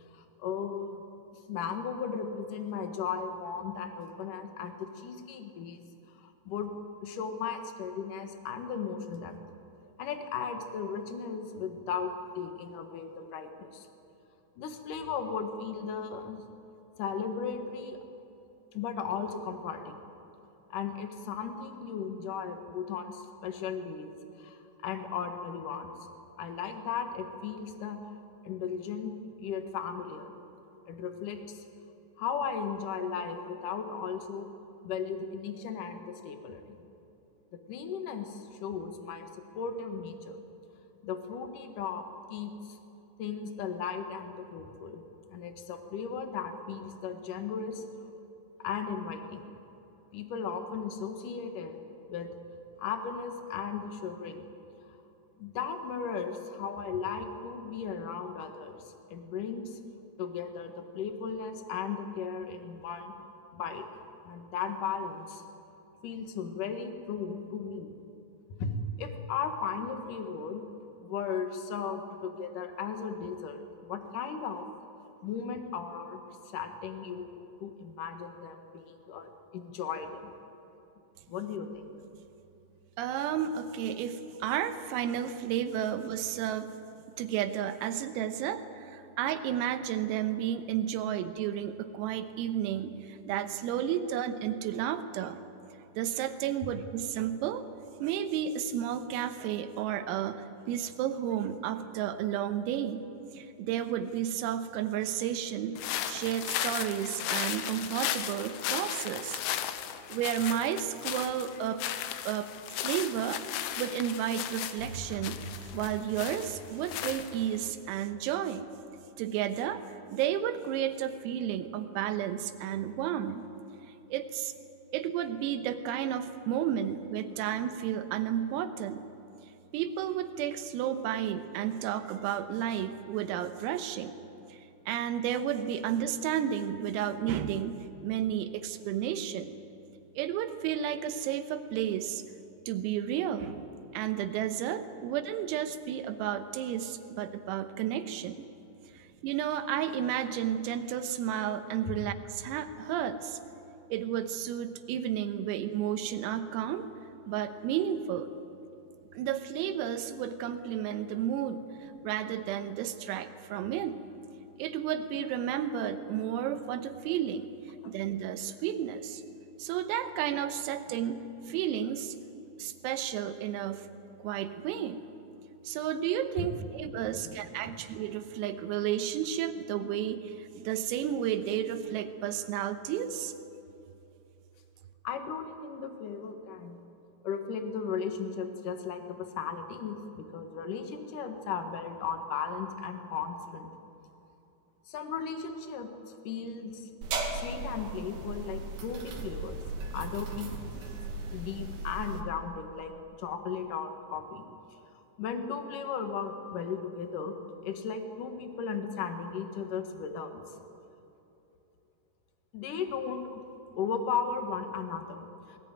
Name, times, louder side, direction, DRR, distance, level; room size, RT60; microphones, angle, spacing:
voice 1, 0.1-1.0 1.5-5.8 6.1-6.7 7.0-9.3 10.0-13.9 14.6-16.4 17.0-18.0 18.7-20.0 20.7-25.9 26.4-28.0 28.4-29.1 29.4-30.3 30.9-31.6 32.2-34.5 34.8-36.8 37.7-39.3 39.6-40.4 41.0-42.0 42.3-42.8 43.2-45.0 45.3-47.8 48.6-49.5 50.1-51.8 52.1-52.3 52.8-54.4 55.4-58.8 59.1-59.8 60.2-63.1 63.5-63.9 64.2-65.4 66.0-67.9 68.6-68.7 69.0-70.6 71.0-74.7 75.2-76.2 76.5-80.3 81.3-81.9 94.0-94.1 96.6-96.7 151.8-152.0 176.4-176.5 176.9-177.4 177.7-177.8 185.0-186.8 187.2-193.7 194.9-195.9 196.2-196.9 197.3-199.6 199.9-200.9 201.3-202.9 203.2-204.5 204.9-207.4 207.6-210.4 212.5-213.4 213.8-215.6, left 6 dB, 65° left, 6 dB, 2.2 m, -36 dB
voice 2, 83.0-86.7 87.2-95.4 96.0-97.7 98.0-103.1 103.3-105.8 106.1-109.4 110.1-111.8 112.2-112.5 112.8-113.4 113.8-115.4 115.7-118.7 119.2-119.8 120.1-123.5 124.1-124.5 124.9-129.0 129.7-134.2 134.5-134.6 134.9-139.5 140.2-142.2 142.7-148.4 149.0-153.4 153.9-156.9 157.3-158.3 159.1-164.0 164.6-167.5 167.8-169.2 169.6-172.2 172.6-173.9 174.2-175.0 175.7-183.3, right 10 dB, 90° right, 9 dB, 3.8 m, -32 dB
sound 1, 105.8-117.7, left 11 dB, 85° left, 3.6 m, -36 dB
sound 2, 114.7-120.3, equal, 20° right, 4.6 m, -47 dB
sound 3, 197.0-202.2, right 3 dB, 65° right, 4.6 m, -37 dB
20.5 x 20.0 x 9.2 m, 3.0 s
omnidirectional pair, 6.0 m